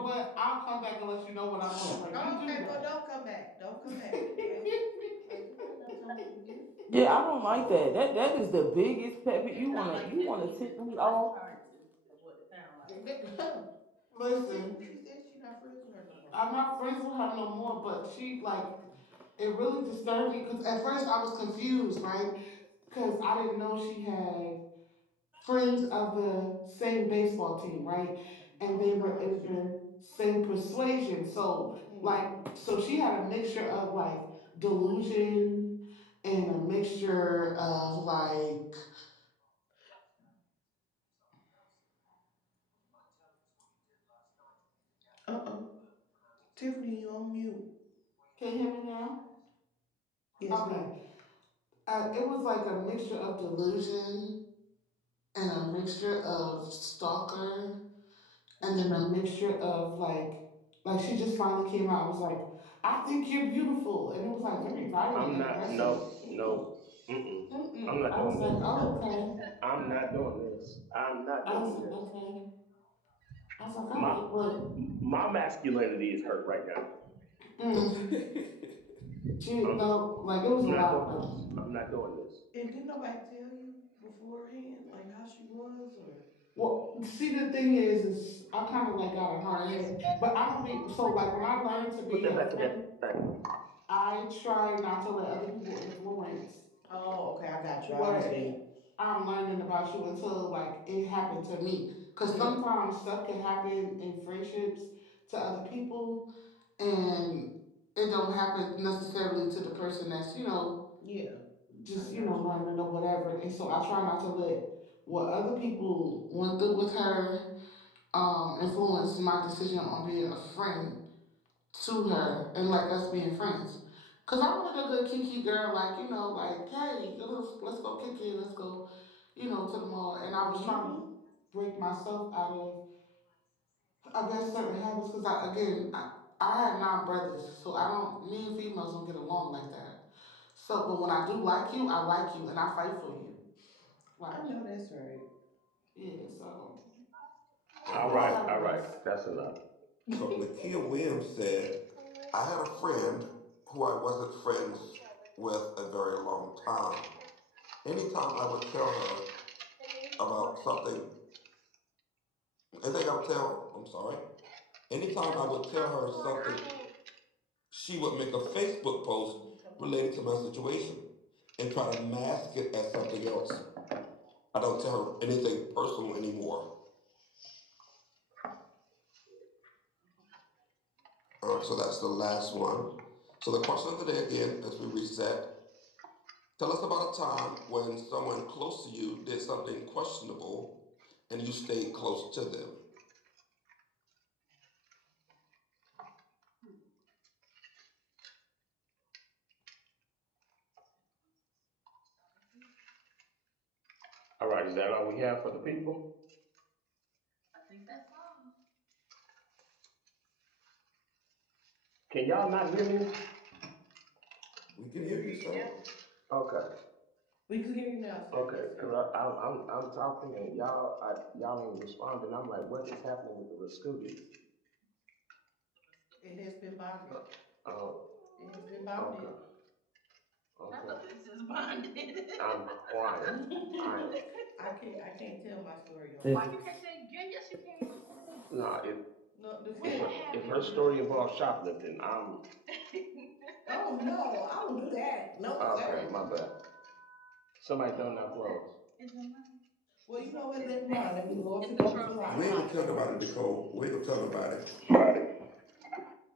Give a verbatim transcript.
But I'll come back and let you know what I'm doing. Like, okay, do well, don't come back. Don't come back. Yeah, I don't like that. That that is the biggest pet peeve. You wanna like you wanna tip me off. Listen, she said she's not friends with her no more. I'm not friends with her no more, but she like it really disturbed me because at first I was confused, right? Because I didn't know she had friends of the same baseball team, right? And they were in the same persuasion. So like so she had a mixture of like delusion and a mixture of like uh-oh. Tiffany, you on mute. Can you hear me now? Yes, okay. Uh, it was like a mixture of delusion and a mixture of stalker and then a mixture of like like she just finally came out and was like, I think you're beautiful, and it was like very violent. I'm not no no Mm-mm. Mm-mm. I'm not I doing was this. Like, oh, okay. I'm not doing this. I'm not doing I was, this. Okay. I was like, all my, right, well, my masculinity is hurt right now. Mm. She, no, like it was I'm a lot of I'm not doing this. And didn't nobody tell you beforehand, like how she was, or? Well, see, the thing is, is I kind of like got on her head, but I don't be so like when I learned to be a friend, I try not to let other people influence. Oh, okay, I got you. I understand. I'm learning about you until like it happened to me, because mm-hmm. sometimes stuff can happen in friendships to other people, and it don't happen necessarily to the person that's you know, yeah, just you know learning or whatever. And so I try not to let what other people went through with her um, influence my decision on being a friend to her and like us being friends. Cause I wanted a good kiki girl, like you know, like hey, let's let's go kick it, let's go, you know, to the mall. And I was mm-hmm. trying to break myself out of, I guess, certain habits. Cause I again, I, I had nine brothers, so I don't. Me and females don't get along like that. So, but when I do like you, I like you, and I fight for you. Like, I know that's right. Yeah. So. All right, all right, that's enough. So Nakia Williams said, I had a friend who I wasn't friends with a very long time. Anytime I would tell her about something, anything I would tell her, I'm sorry, anytime I would tell her something, she would make a Facebook post related to my situation and try to mask it as something else. I don't tell her anything personal anymore. All right, so that's the last one. So the question of the day again, as we reset, tell us about a time when someone close to you did something questionable and you stayed close to them. All right, is that all we have for the people? I think that's all. Can y'all not hear me? We can hear you, sir. Okay. We can hear you now, sir. Okay, because I, I, I'm I'm talking and y'all I, y'all ain't responding. I'm like, what is happening with the studio? It has been bonded. Oh. It has been bonded. Okay. Okay. This is bonded. I'm quiet. I can't I can't tell my story. Why you can't say yes you can? No, it No, the if, her, if her story involves shoplifting, I'm. Oh no, I don't do that. No, okay, sir. My bad. Somebody throwing out clothes. Well, you know what? Let me let me go. We ain't gonna talk about it, Nicole. We ain't gonna talk about it.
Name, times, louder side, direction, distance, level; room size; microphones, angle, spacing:
voice 1, 0.0-2.8 3.8-6.3 14.1-14.7 16.3-18.6 19.4-22.6 22.9-24.5 25.4-29.7 30.0-34.2 34.5-35.6 35.9-39.1 48.4-49.1 50.5-50.8 51.9-54.3 55.3-57.8 58.1-58.4 58.6-60.3 60.8-65.9 68.1-69.3 71.5-72.4 73.6-74.5 77.4-77.9 79.4-81.2 86.6-89.9 90.2-92.8 93.9-96.4 97.9-98.3 99.0-101.8 102.2-104.7 105.3-106.2 106.8-107.5 108.0-110.7 111.7-114.6 115.1-120.9 121.7-131.0 131.5-132.7 134.0-136.0 136.4-143.3 144.2-144.4 146.0-146.7 148.1-148.7, left 2 dB, 45° left, 1.5 m, -33 dB
voice 2, 1.6-4.2 4.4-4.7 5.3-7.2 12.9-13.6 14.3-16.4 28.7-29.3 31.6-32.1 39.8-40.0 41.5-41.6 43.2-43.3 44.1-44.5 45.1-45.9 46.2-47.6 48.2-48.3 48.8-48.9 50.3-50.9 58.6-59.0 64.4-64.9 65.7-66.6 67.5-68.1 68.5-69.2 82.5-86.2 96.9-98.5 100.7-100.8 102.3-102.6 111.0-111.4 111.9-112.3 123.7-123.9 130.4-131.0 139.3-139.4 143.6-143.9 144.3-145.4 150.1-150.9 217.5-218.9 226.2-227.0 228.4-229.3 233.2-236.4 239.4-240.9 243.7-246.1 250.1-252.5 252.7-253.4, left 2 dB, 65° left, 1.2 m, -40 dB
voice 3, 6.9-11.3 25.3-25.5 236.2-236.4 238.1-238.5 251.8-251.9 252.2-252.6 253.2-253.3 254.1-254.2 254.8-255.5 255.9-256.1, right 2 dB, 10° right, 0.3 m, -29 dB
voice 4, 7.5-7.9 77.7-78.8 147.9-148.4 150.2-151.7 152.3-153.3 153.7-155.0 155.4-157.0 157.8-159.2 160.2-161.0 162.7-164.2 164.9-166.6 167.7-169.3 169.8-171.0 171.6-173.6 174.5-176.7 177.4-177.6 181.4-182.9 183.4-185.4 186.6-190.7 191.3-192.7 214.8-215.7 252.3-254.6, left 3 dB, 30° left, 0.7 m, -34 dB
voice 5, 9.5-10.8 11.0-13.0 14.8-15.0 16.1-16.2 16.6-16.7 169.6-169.9, right 1 dB, 35° right, 1.3 m, -49 dB
voice 6, 65.1-66.6 67.1-67.4 67.9-71.9 73.9-74.2 74.6-76.9 79.0-79.8 80.6-82.3 89.7-89.8 90.0-90.2 90.7-91.1 91.4-91.5 92.1-92.7 93.0-93.6 95.6-96.0 97.1-97.2 147.1-147.3 147.7-149.5 151.6-151.7 152.0-152.3 152.6-152.8 155.0-155.3 156.6-157.0 157.6-157.8 158.7-160.5 164.4-164.6 165.2-166.9 173.5-173.6 173.9-174.1 178.4-178.5 179.3-179.5 184.3-184.4 186.0-186.1 191.9-192.0 196.0-196.1 196.6-196.7 197.8-197.9 198.2-198.3 204.1-206.0 207.7-208.5 212.1-213.7 215.0-215.9 216.3-216.8 218.3-224.2 227.1-227.2 227.7-228.0 229.0-229.4 230.6-233.4 233.8-235.0 236.3-236.6 236.8-239.0 239.7-244.1 245.6-248.6 249.0-249.5 250.6-251.0 251.9-252.1 252.4-252.5 252.9-253.0 255.8-256.0, right 4 dB, 75° right, 0.6 m, -36 dB
6.2 x 2.6 x 2.9 m
cardioid pair, 110°, 17 cm